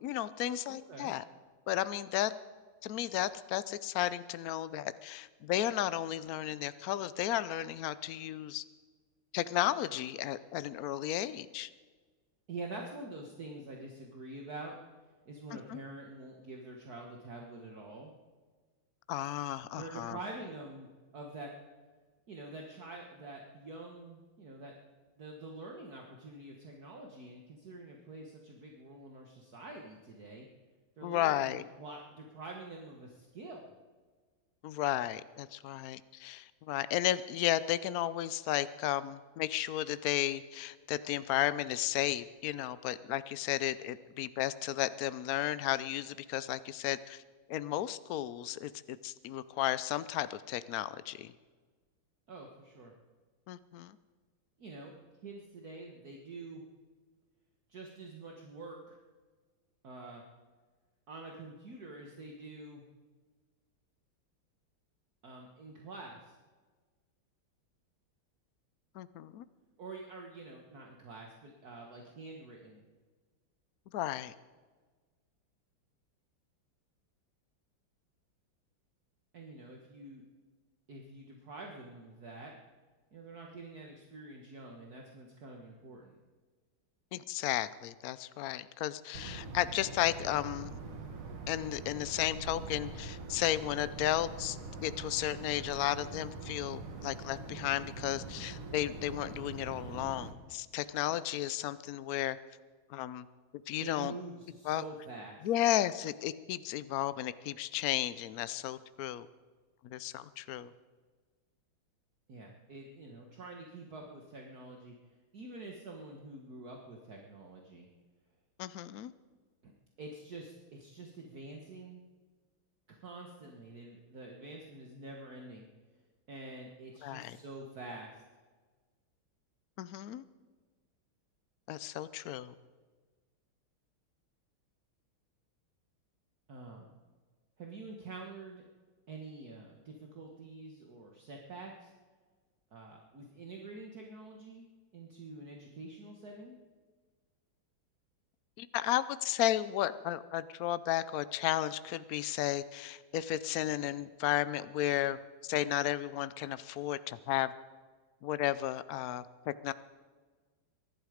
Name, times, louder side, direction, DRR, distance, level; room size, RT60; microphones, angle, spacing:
voice 1, 0.0-1.2 1.7-2.3 2.8-8.6 9.3-11.7 15.5-15.8 19.1-20.2 31.0-31.6 34.6-47.2 47.5-51.3 53.5-54.0 68.9-69.4 73.9-74.3 87.1-90.8 91.5-94.6 94.8-102.4 102.9-103.3 103.7-104.1 104.6-104.8 105.4-109.3 109.8-110.7 118.6-119.1 127.0-127.4 129.8-130.2 131.7-132.5 148.6-155.2 155.4-157.5 158.2-159.7, left 13 dB, 80° left, 15 dB, 0.8 m, -33 dB
voice 2, 0.7-1.1 12.5-14.8 15.3-18.1 19.8-20.9 21.1-21.5 22.3-24.7 25.2-30.5 31.0-33.7 52.3-52.9 54.6-54.9 55.2-56.6 57.7-59.0 59.8-60.2 61.1-62.8 65.2-66.4 69.8-72.8 79.3-80.2 80.9-82.5 83.1-86.2 103.8-105.5 112.3-114.9 115.3-117.9 119.6-119.7 120.0-122.0 122.9-125.7 126.3-128.2 136.5-136.9 137.6-138.6 139.1-141.9 142.7-144.7 144.9-146.5, right 2 dB, 50° right, 1 dB, 1.8 m, -47 dB
sound 1, 89.1-100.3, right 3 dB, 80° right, 2.6 m, -44 dB
23.5 x 11.5 x 5.1 m, 1.4 s
omnidirectional pair, 2.3 m